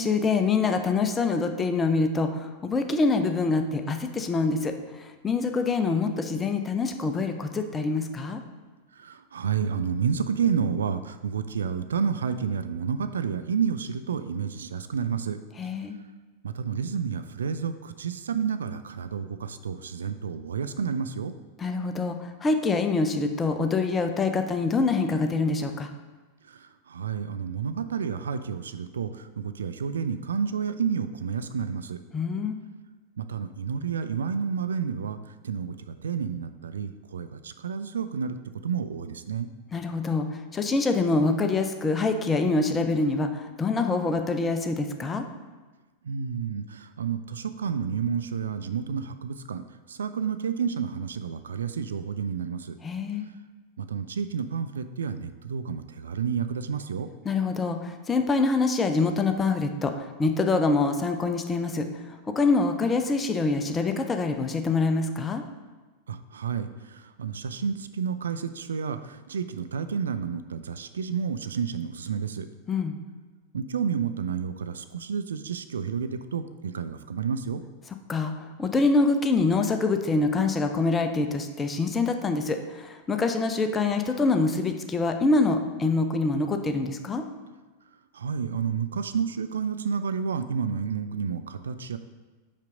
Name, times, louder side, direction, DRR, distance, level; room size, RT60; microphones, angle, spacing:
voice 1, 0.0-4.7 5.0-8.4 15.6-16.0 21.6-25.9 32.1-32.6 39.7-45.3 52.8-53.3 57.2-65.4 72.7-73.0 78.1-87.2, left 3 dB, 15° left, 6 dB, 0.6 m, -25 dB
voice 2, 8.9-15.4 16.4-21.3 26.5-32.0 33.2-35.2 35.4-38.4 38.6-39.5 46.0-52.7 53.8-57.1 66.1-72.5 73.5-77.6 88.1-92.0, right 6 dB, 65° right, 10 dB, 0.3 m, -30 dB
5.4 x 5.1 x 5.0 m, 1.2 s
figure-of-eight pair, 90°, 0 cm